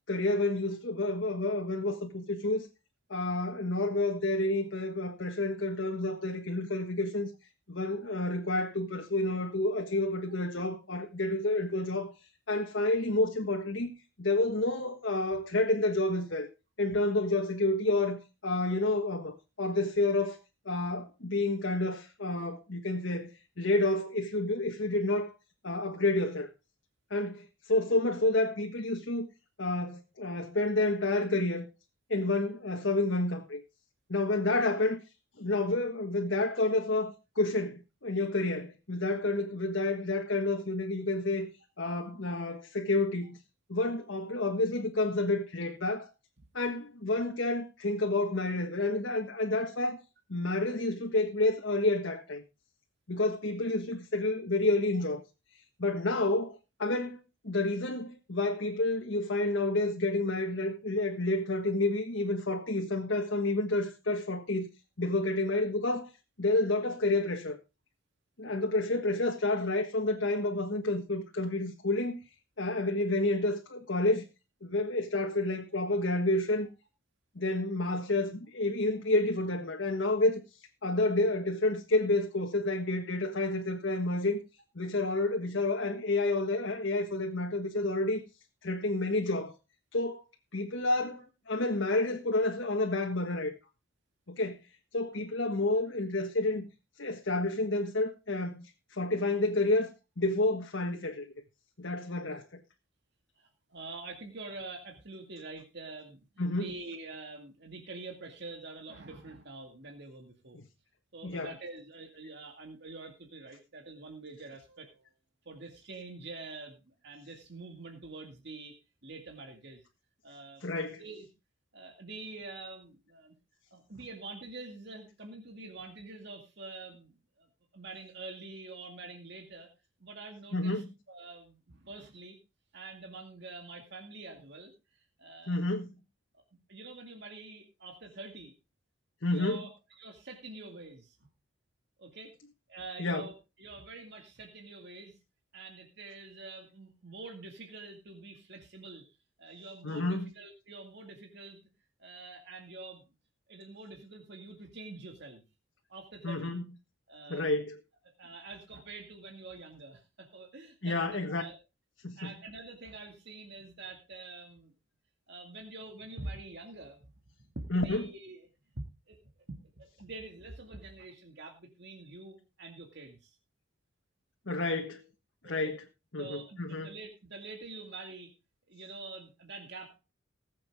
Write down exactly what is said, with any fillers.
career one used to, one one was supposed to choose, uh, nor was there any p- p- pressure in terms of the educational qualifications one uh, required to pursue in order to achieve a particular job or get into into a job. And finally, most importantly, there was no uh, threat in the job as well in terms of job security, or uh, you know um, or this fear of uh, being kind of, uh, you can say, laid off if you do if you did not uh, upgrade yourself. And so so much so that people used to uh, uh, spend their entire career in one uh, serving one company. Now when that happened, now with, with that kind of a cushion in your career, with that kind of with that that kind of, you know, you can say, um, uh, security, one ob- obviously becomes a bit laid back, and one can think about marriage as well. And, and, and that's why marriage used to take place early at that time, because people used to settle very early in jobs. But now, I mean, the reason why people you find nowadays getting married at late, late thirties, maybe even forties, sometimes some even touch, touch forties before getting married, because there is a lot of career pressure. And the pressure pressure starts right from the time a person com- completes schooling, uh, when he, when he enters co- college, where it starts with like proper graduation, then masters, e- even PhD for that matter. And now with other di- different skill based courses like da- data science, etc., emerging, which are already which are and A I, all the uh, A I for that matter, which is already threatening many jobs. So people are, I mean, marriage is put on a, on a back burner right now. Okay, so people are more interested in say, establishing themselves, um, fortifying their careers before finally settling it. That's one aspect. Uh, I think you're uh, absolutely right. Um, Mm-hmm. the um, the career pressures are a lot different now than they were before. So uh, Yeah. that is, uh, uh, yeah, I'm, you're absolutely right. That is one major aspect for this change uh, and this movement towards the later marriages. Uh, Right. the uh, the um, uh, the advantages, uh, coming to the advantages of um, uh, marrying early or marrying later, what I've noticed Mm-hmm. uh, personally and among uh, my family as well. Uh, Mm-hmm. you know, when you marry after thirty, you're Mm-hmm. you're set in your ways. Okay, uh, Yeah. you're you're very much set in your ways, and it is uh, m- more difficult to be flexible. Uh, you are more Mm-hmm. difficult. You are more difficult, uh, and you're it is more difficult for you to change yourself after thirty, Mm-hmm. uh, Right. uh, as compared to when you are younger. That's Yeah, the exactly. and another thing I've seen is that um, uh, when you when you marry younger, Mm-hmm. the there is less of a generation gap between you and your kids. Right. Okay, Right. so Mm-hmm. the, the, Mm-hmm. late, the later you marry, you know that gap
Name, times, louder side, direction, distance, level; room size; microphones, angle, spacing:
voice 1, 0.1-2.7 3.1-7.3 7.7-13.9 14.2-16.5 16.8-20.4 20.6-23.3 23.6-25.3 25.6-26.5 27.1-29.3 29.6-31.7 32.1-33.6 34.1-35.0 35.4-41.5 41.8-43.4 43.7-46.1 46.5-50.0 50.3-52.4 53.1-55.2 55.8-64.7 65.0-66.1 66.4-67.6 68.4-72.2 72.6-74.2 74.6-76.7 77.3-84.4 84.7-88.2 88.6-89.5 89.9-90.2 90.5-93.5 94.3-94.6 94.9-96.7 97.0-101.3 101.8-102.6 106.4-106.7 110.5-110.6 111.2-111.5 120.6-121.0 130.5-130.9 135.5-135.9 139.2-139.6 143.0-143.3 149.8-150.3 156.2-156.6 157.3-157.8 160.8-161.4 162.0-162.3 167.7-168.0 174.5-175.0 175.4-175.8 176.1-176.9, left 2 dB, 65° left, 1.5 m, -29 dB
voice 2, 103.4-106.2 106.6-110.6 111.1-115.1 115.5-119.8 120.2-120.6 121.0-121.3 121.7-123.3 123.7-127.5 127.7-129.7 130.0-132.4 132.7-135.6 136.3-138.5 139.2-139.7 140.0-141.1 142.0-142.3 142.7-145.2 145.5-149.0 149.4-151.6 152.0-153.0 153.5-155.4 155.9-156.5 157.1-157.5 158.0-161.6 162.2-164.7 165.3-167.1 167.6-168.5 168.7-169.2 169.8-173.4 175.4-175.7 176.2-178.3 178.7-180.0, right 3 dB, 60° right, 2.2 m, -46 dB
20.0 x 7.6 x 3.6 m
head